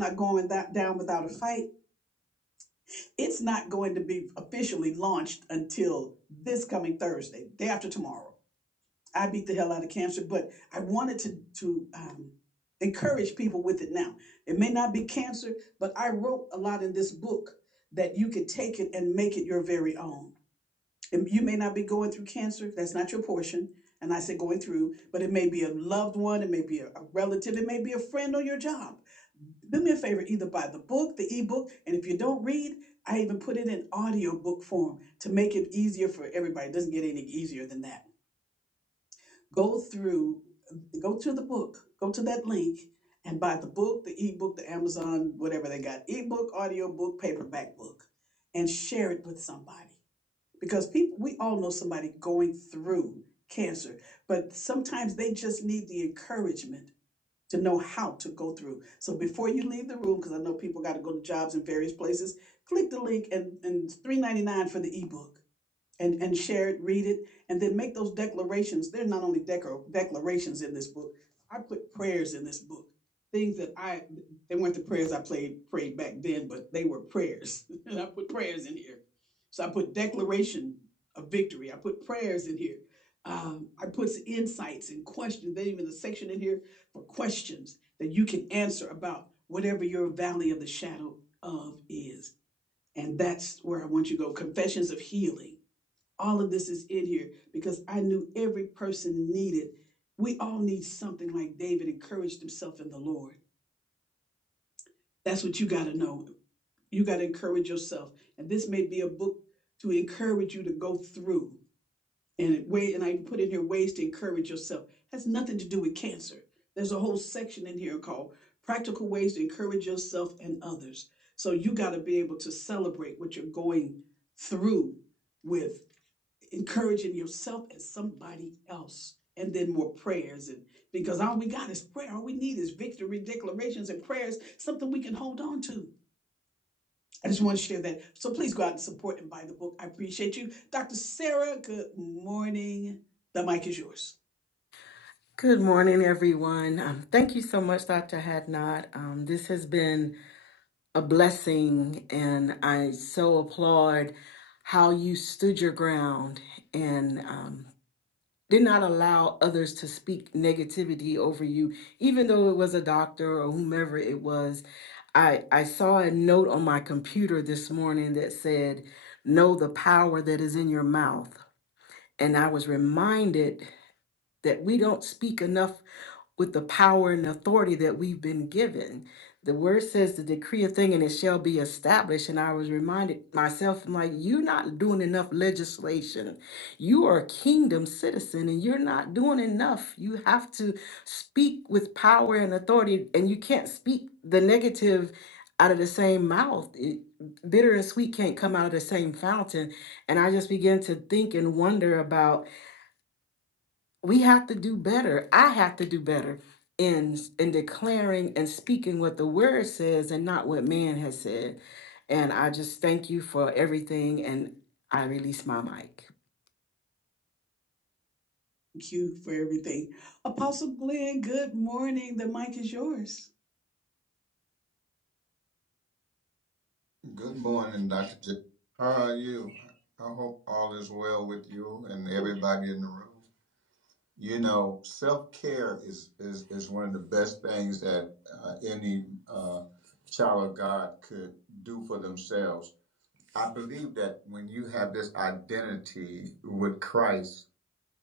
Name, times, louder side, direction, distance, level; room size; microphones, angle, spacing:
voice 1, 0.0-1.6 2.9-8.3 9.1-12.3 12.8-15.5 15.8-17.4 17.9-20.3 21.1-23.7 24.0-24.9 25.1-32.7 33.0-34.9 35.2-38.0 39.3-40.4 40.7-41.7 42.0-42.7 43.2-47.9 48.5-49.8 50.6-53.2 53.5-56.8 57.5-65.3 66.0-71.1 71.5-72.8 73.3-79.0 79.5-80.7 81.1-82.8 83.2-87.7 88.0-89.2 89.5-91.1 91.4-92.2 93.0-95.5 96.2-97.3 97.5-99.7 100.2-103.3 105.2-106.2 106.9-108.1 108.4-109.3 109.8-111.5 112.4-114.8 115.1-116.4 116.8-118.3 118.7-121.0 121.4-123.9 124.4-124.9 125.4-125.7 126.5-129.1 129.4-130.6 130.9-135.9 137.2-142.9 143.3-144.1 218.8-223.3 232.2-232.4, right 1 dB, 5° left, 0.9 m, -31 dB
voice 2, 145.4-150.1 150.9-157.6 158.5-171.3 171.9-173.7 174.4-202.7 204.0-206.4 206.8-214.5 214.9-215.9, left 5 dB, 55° left, 0.4 m, -25 dB
voice 3, 227.0-228.3 228.8-229.5 230.0-233.2 234.2-239.6 240.1-242.6 243.3-247.4, right 2 dB, 75° right, 0.6 m, -32 dB
3.6 x 3.3 x 2.6 m
head